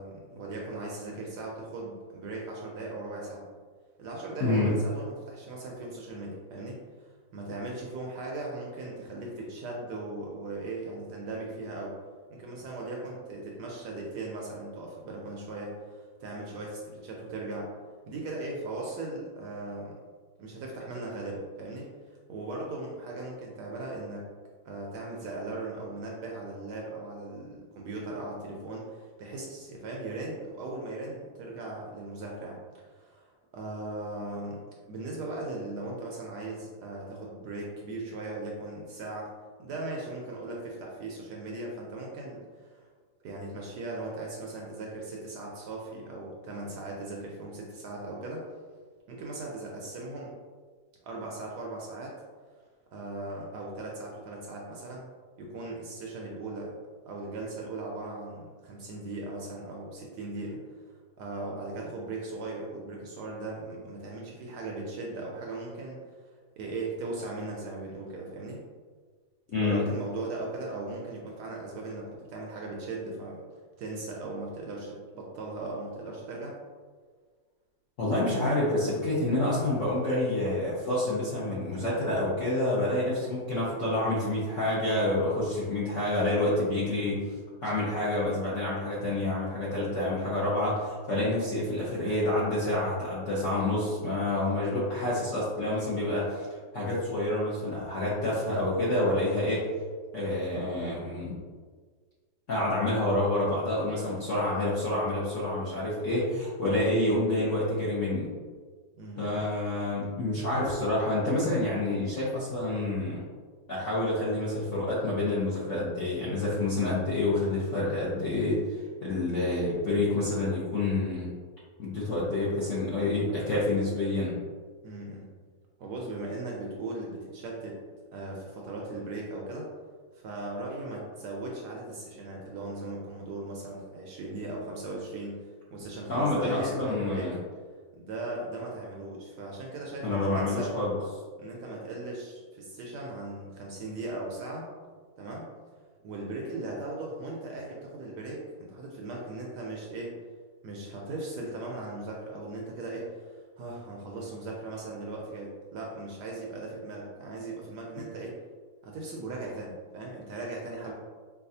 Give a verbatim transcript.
وليكن عايز تذاكر ساعه وتاخد بريك عشر دقايق او ربع ساعه. ال عشر دقايق او ربع امم ساعه دول ما تفتحش مثلا فيهم سوشيال ميديا، فاهمني؟ ما تعملش فيهم حاجه ممكن تخليك تتشد و- وايه يعني تندمج فيها قوي. ممكن مثلا وليكن ت- تتمشى دقيقتين مثلا، تقف في البلكونه شويه، تعمل شويه استرتشات وترجع. دي كده ايه فواصل آه مش هتفتح منها غالبا، فاهمني؟ وبرضه حاجه ممكن تعملها انك آه تعمل زي الارم او منبه على اللاب او على الكمبيوتر او على التليفون، بحيث فاهم يرن، واول ما يرن ترجع للمذاكره يعني. آه بالنسبة بقى لل- لو انت مثلا عايز آه تاخد بريك كبير شوية وليكن ساعة، ده ماشي ممكن اقول لك تفتح فيه السوشيال ميديا. فانت ممكن يعني تمشيها لو انت عايز مثلا تذاكر ست ساعات صافي او ثمان ساعات تذاكر فيهم ست ساعات او كده. ممكن مثلا تقسمهم اربع ساعات واربع ساعات، آه او ثلاث ساعات وثلاث ساعات مثلا. يكون السيشن الاولى او الجلسة الاولى عبارة عن خمسين دقيقة مثلا او ستين دقيقة. آه وبعد كده تاخد بريك صغير، والبريك الصغير ده م- ما تعملش فيه حاجة بتشد أو حاجة ممكن إيه, إيه توسع منك زي ما بنقول كده، فاهمني؟ جربت امم الموضوع ده أو كده؟ أو ممكن يكون فعلا أسباب إنك كنت بتعمل حاجة بتشد فتنسى أو ما بتقدرش تبطلها أو ما بتقدرش ترجع. والله مش عارف، بس فكرة إن أنا أصلا بقوم جاي فاصل مثلا من مذاكرة أو كده، بلاقي نفسي ممكن أفضل أعمل في مية حاجة، بخش في مية حاجة، ألاقي الوقت بيجري، أعمل حاجة بس بعدين أعمل حاجة تانية، أعمل حاجة تالتة، أعمل حاجة رابعة، فألاقي نفسي إيه في الآخر، إيه تعدي ساعة، تعدي ساعة ونص، ما مش ببقى حاسس أصلا. يعني مثلا بيبقى حاجات صغيرة مثلا أو حاجات تافهة أو كده، وألاقيها إيه آم، اقعد اعملها ورا ورا بعضها، اقول مثلا بسرعه اعملها بسرعه اعملها بسرعه مش عارف ايه، والاقي ايه يقوم جاي الوقت جري مني. مم. فمش عارف الصراحة. أنت مثلا يعني شايف أصلا أحاول أخلي مثلا الفروقات ما بين المذاكرة قد إيه؟ يعني أذاكر مثلا قد إيه وأخلي الفرق قد إيه؟ ال- البريك مثلا يكون مدته قد إيه بحيث إن يبقى كافي نسبيا؟ مم. وبص، بما إنك بتقول بتتشتت آه، في فترات البريك أو كده، فرأيي ما تزودش عدد السيشنات، اللي هو نظام البومودور مثلا عشرين دقيقة أو خمسة وعشرين وسيشن أه، خمس ما ده دقايق أصلا وبريك. ده ده ما تعملوش. فعشان كده شايف أنا ان ما انت بعملوش مثلا خالص. ان انت ما تقلش في السيشن عن خمسين دقيقة او ساعة. تمام. والبريك اللي هتاخده وانت قاعد بتاخد البريك، انت حاطط في دماغك ان انت مش ايه مش هتفصل تماما عن المذاكرة، او ان انت كده ايه ها هنخلص مذاكرة مثلا دلوقتي جاي. لا، مش عايز يبقى ده في دماغك. عايز يبقى في دماغك ان انت ايه هتفصل وراجع تاني، فاهم؟ انت راجع تاني حاجة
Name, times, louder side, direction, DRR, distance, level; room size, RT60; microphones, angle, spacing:
voice 1, 0.0-3.4 4.0-11.9 12.3-17.7 18.1-19.9 20.4-21.9 22.3-24.3 24.6-32.6 32.9-34.6 34.9-39.3 39.6-42.9 43.2-48.4 49.1-50.3 51.0-52.1 52.9-55.1 55.4-56.7 57.1-60.6 61.2-66.2 66.6-68.6 69.5-73.4 73.8-76.5 108.9-109.4 124.8-125.3 125.8-127.8 128.1-129.7 130.1-137.4 137.9-140.7 141.4-144.7 145.2-145.5 146.0-150.2 150.6-158.4 158.8-160.9, right 2 dB, 75° right, -2 dB, 1.0 m, -38 dB
voice 2, 4.4-4.8 69.5-69.9 78.0-87.3 87.6-96.5 96.7-99.6 100.1-101.4 102.5-108.3 109.2-113.2 113.7-121.3 121.8-124.4 136.1-137.4 140.0-140.9, left 2 dB, 60° left, -8 dB, 0.8 m, -28 dB
4.7 x 2.3 x 2.7 m, 1.5 s
omnidirectional pair, 2.1 m